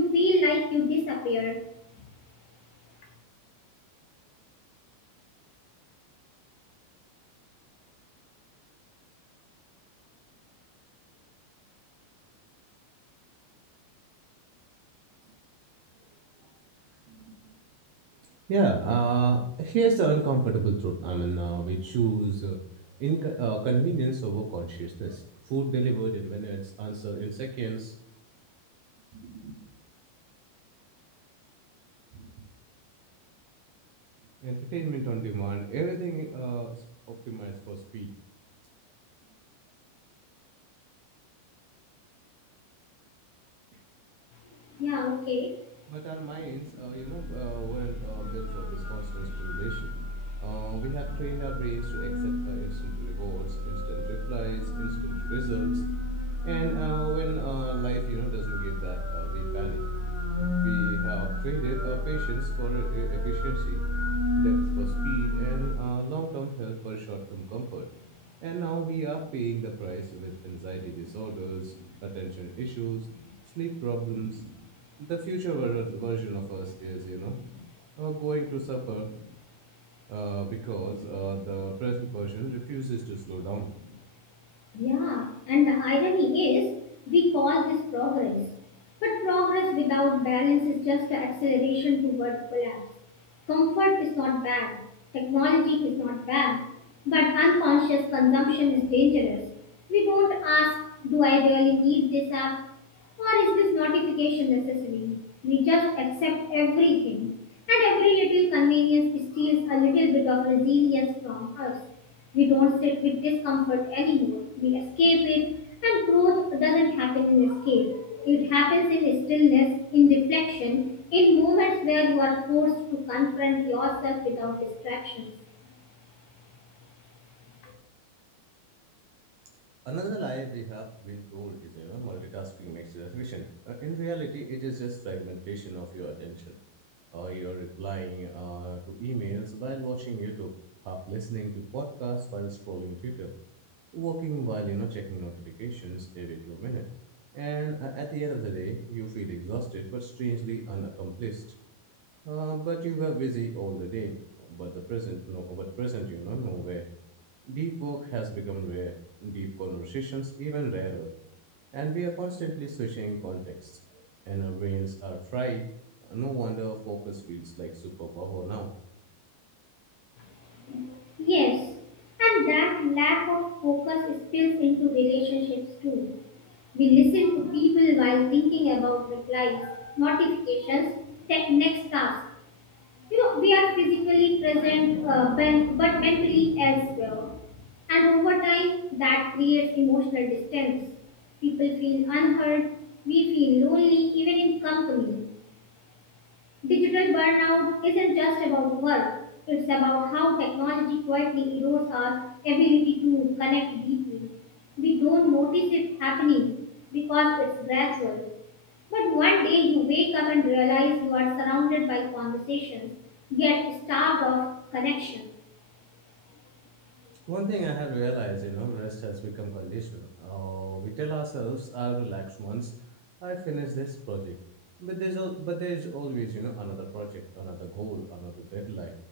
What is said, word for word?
feel like you disappeared. Yeah, uh, here's the uncomfortable truth. I mean, uh, we choose uh, inc- uh, convenience over consciousness. Food delivered in minutes, answer in seconds. Entertainment on demand, everything uh, s- optimized for speed. Yeah, okay. But our minds, uh, you know, uh, weren't uh, built for this constant stimulation. Uh, we have trained our brains to accept uh, instant rewards, instant replies, instant results, and uh, when uh, life, you know, doesn't give that, uh, we panic. We have traded uh, patience for uh, efficiency, depth for speed, and uh, long-term health for short-term comfort. And now we are paying the price with anxiety disorders, attention issues, sleep problems. The future ver- version of us is, you know, uh, going to suffer uh, because uh, the present version refuses to slow down. Yeah, and the irony is, we call this progress. But progress without balance is just an acceleration toward collapse. Comfort is not bad, technology is not bad, but unconscious consumption is dangerous. We don't ask, do I really need this app? Or is this notification necessary? We just accept everything. And every little convenience steals a little bit of resilience from us. We don't sit with discomfort anymore. We escape it, and growth doesn't happen in escape. It happens in stillness, in reflection, in moments where you are forced to confront yourself without distractions. Another lie we have been told is, you know, multitasking makes you efficient. Uh, in reality, it is just fragmentation of your attention. Uh, you're replying uh, to emails while watching YouTube, half listening to podcasts while scrolling Twitter, working while, you know, checking notifications every two minutes. And uh, at the end of the day, you feel exhausted but strangely unaccomplished. Uh, but you were busy all the day. But the present, no, but present, you know, nowhere. Deep work has become rare, deep conversations even rarer, and we are constantly switching contexts, and our brains are fried. No wonder focus feels like superpower now. Yes, and that lack of focus spills into relationships too. We listen to people while thinking about replies, notifications, tech next task. You know, we are physically present uh, but but mentally elsewhere. And over time, that creates emotional distance. People feel unheard, we feel lonely even in company. Digital burnout isn't just about work, it's about how technology quietly erodes our ability to connect deeply. We don't notice it happening because it's gradual. But one day you wake up and realize you are surrounded by conversations, yet starved of connection. One thing I have realized, you know, rest has become conditional. Uh, we tell ourselves, "I'll relax once I finish this project," but there's al- but there's always, you know, another project, another goal, another deadline.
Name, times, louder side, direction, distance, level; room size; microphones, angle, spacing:
voice 1, 0.0-1.6 44.8-45.5 49.5-49.6 84.7-86.8 87.1-88.5 89.0-92.9 93.5-94.8 95.1-96.8 97.1-99.5 99.9-102.7 103.2-107.3 107.7-111.8 112.3-125.3 127.6-127.7 170.7-171.7 172.2-176.1 176.7-182.3 183.1-187.4 187.9-190.8 191.4-192.7 193.1-195.2 196.6-204.3 204.8-206.6 206.9-208.3 208.9-212.9 213.3-215.3, left 4 dB, 75° left, 1.9 m, -23 dB
voice 2, 17.1-17.5 18.5-22.6 23.0-27.9 29.1-29.7 32.1-32.3 34.4-38.1 43.7-43.8 45.9-49.9 50.4-55.8 56.4-59.8 60.4-63.8 64.4-67.8 68.4-71.7 72.0-73.1 73.6-74.6 75.0-77.4 78.0-79.1 80.1-83.7 129.9-136.6 137.1-140.5 140.9-143.3 143.9-145.3 145.6-146.8 147.3-151.4 152.3-156.9 157.4-158.9 159.2-161.1 161.7-163.8 164.3-165.7 166.0-168.7 217.3-222.7 223.2-224.3 224.8-228.9, right 4 dB, 75° right, 2.1 m, -32 dB
sound 1, 47.0-65.7, left 2 dB, 45° left, 3.9 m, -31 dB
17.0 x 6.9 x 3.4 m
omnidirectional pair, 5.5 m